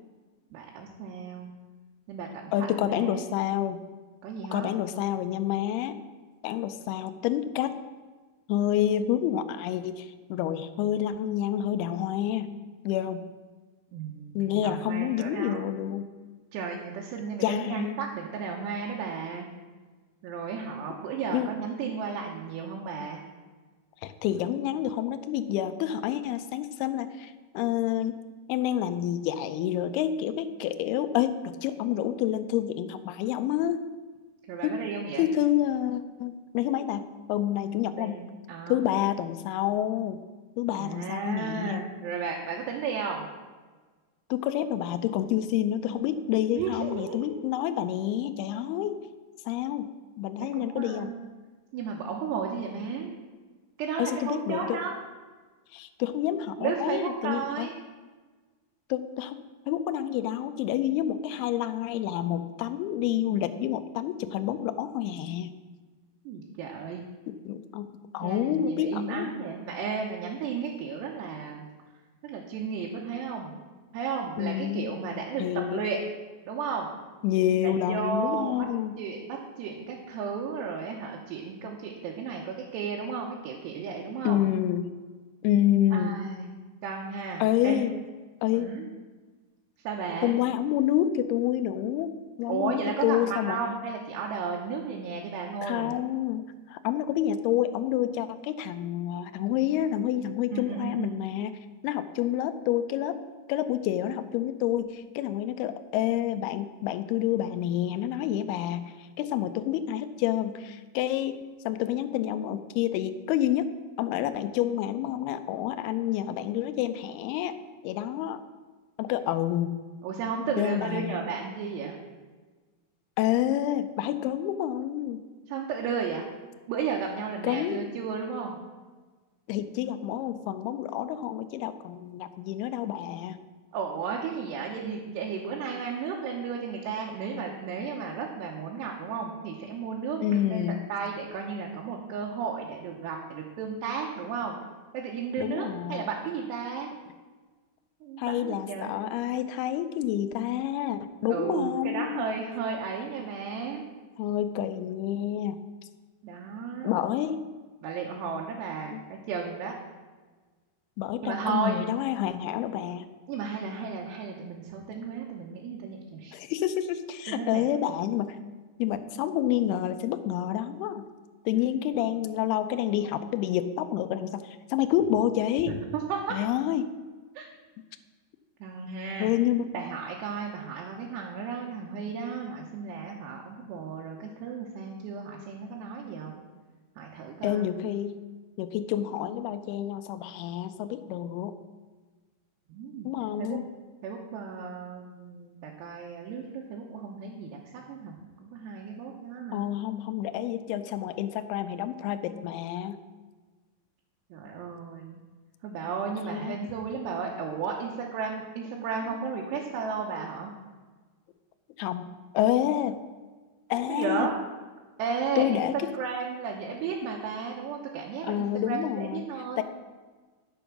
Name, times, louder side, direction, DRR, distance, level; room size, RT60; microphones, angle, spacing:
voice 1, 0.5-1.5 2.1-3.3 4.2-4.7 13.9-15.7 16.5-19.5 20.2-23.2 34.5-35.3 37.9-38.8 40.7-43.3 46.5-47.4 50.4-51.1 51.7-53.1 53.8-55.0 56.6-57.7 66.3-67.0 68.2-71.7 72.2-73.5 73.9-75.4 75.7-76.0 76.5-76.9 77.6-78.5 79.0-84.4 85.9-86.5 86.8-87.9 88.5-88.9 89.8-90.4 92.5-95.9 100.5-101.2 120.0-122.0 125.5-126.3 126.7-128.6 133.7-140.6 140.9-144.6 144.9-146.9 148.0-148.9 151.3-153.8 156.2-156.9 157.8-159.8 161.2-161.8 163.3-166.4 167.3-167.7 175.9-176.4 177.4-177.5 178.6-179.3 179.7-186.4 187.0-187.7 192.7-193.6 194.0-199.6 204.3-205.2 205.6-210.5 213.9-214.3 215.0-215.6 215.9-219.6, right 6 dB, 90° right, -1 dB, 3.0 m, -34 dB
voice 2, 2.5-3.8 4.5-6.0 6.4-7.8 8.5-12.5 12.9-13.2 14.4-16.1 17.4-18.0 21.3-21.5 24.0-28.2 28.5-33.8 34.6-34.8 35.2-37.0 37.3-38.2 38.7-40.2 40.6-41.8 44.3-48.9 49.5-49.9 50.2-51.1 54.0-54.8 55.7-57.7 58.9-65.5 67.3-67.9 68.1-69.3 74.4-75.0 75.4-75.8 77.2-79.0 84.2-84.9 85.4-86.2 87.4-87.9 88.4-88.7 90.2-92.1 92.4-93.6 95.6-96.4 96.7-101.5 101.8-103.2 103.5-111.4 111.7-113.7 114.0-117.6 117.8-118.4 119.0-119.8 120.6-121.2 123.2-125.2 127.4-127.9 129.5-133.4 140.2-140.8 145.4-146.0 148.2-152.2 154.2-155.6 156.8-157.4 158.9-159.0 161.0-163.1 166.3-168.4 168.8-171.0 171.5-175.8 176.3-176.9 179.2-179.7 187.4-188.2 188.6-191.5 193.1-193.7 199.5-203.0 206.3-206.6 211.8-212.1 212.3-213.0 213.7-214.3 215.4-215.9 218.3-219.2 219.6-219.7, left 12 dB, 85° left, 9 dB, 2.4 m, -28 dB
10.0 x 7.1 x 5.9 m, 1.4 s
omnidirectional pair, 4.7 m